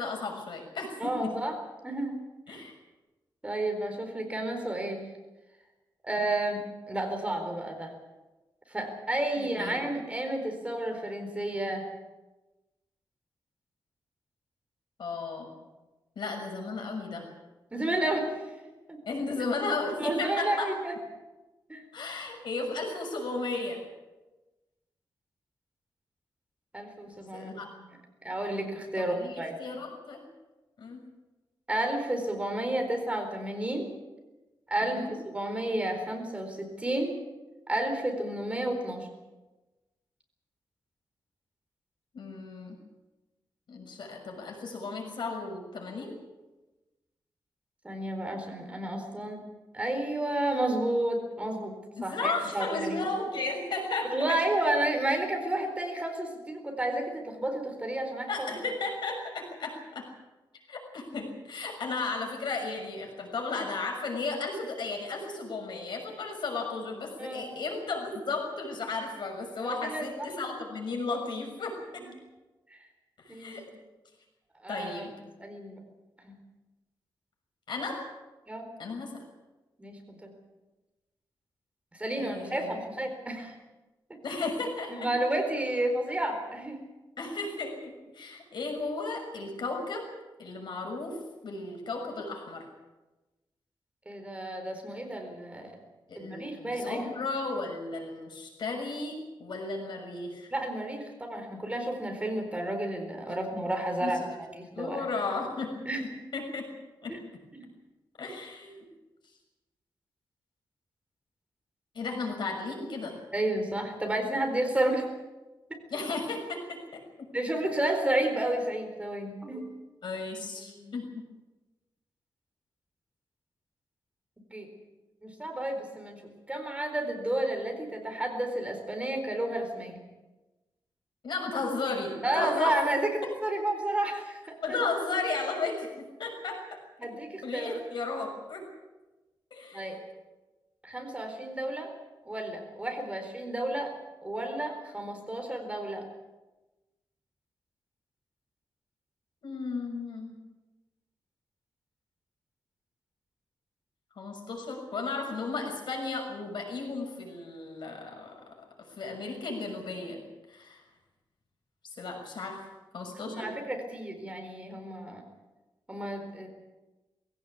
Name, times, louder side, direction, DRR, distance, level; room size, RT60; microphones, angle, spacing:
voice 1, 0.0-1.1 2.5-2.7 9.4-9.8 15.0-15.5 16.2-17.3 19.1-20.7 21.9-23.8 27.3-27.7 28.9-30.2 30.8-31.0 34.8-35.1 42.1-42.7 43.7-46.1 52.0-54.4 58.3-60.1 60.7-72.0 73.2-73.6 74.7-75.1 77.7-78.0 78.8-79.1 82.2-82.8 84.2-85.1 87.2-90.1 90.4-91.2 91.4-92.7 96.1-100.5 103.3-103.4 104.0-104.3 104.7-105.7 106.3-106.7 107.0-107.1 108.2-108.8 111.9-113.2 115.9-117.0 120.0-121.2 131.2-132.8 134.6-136.8 137.4-138.6 139.5-140.0 149.4-150.4 154.2-158.4 159.0-160.2 160.5-160.8 162.0-162.6 162.9-163.5, left 3 dB, 70° left, 2 dB, 6.3 m, -34 dB
voice 2, 1.0-1.6 1.8-2.2 2.5-2.6 3.4-5.0 6.0-7.9 8.7-11.9 17.7-18.5 18.9-19.0 20.0-20.9 21.7-21.9 26.7-27.9 28.2-29.6 31.7-33.9 34.7-35.0 35.2-37.2 37.7-39.1 47.8-49.4 49.7-51.7 52.0-53.0 54.1-58.5 67.2-67.5 69.6-70.3 72.0-72.1 72.7-72.8 73.3-73.8 74.6-75.1 75.4-75.8 76.2-76.3 78.5-78.6 79.8-80.3 81.9-83.6 84.9-86.8 94.1-95.8 96.2-97.2 100.5-105.0 105.9-106.0 107.1-107.2 107.5-107.7 113.3-115.1 115.7-115.8 117.3-119.7 120.5-120.9 124.5-124.7 125.2-126.2 126.5-130.0 132.2-134.8 137.0-137.8 139.7-140.0 140.8-141.9 142.2-143.9 144.2-146.0 163.2-165.2 165.9-166.5, right 1 dB, 15° right, 4 dB, 4.3 m, -31 dB
21.0 x 17.0 x 8.4 m, 1.1 s
wide cardioid pair, 125°, 8 cm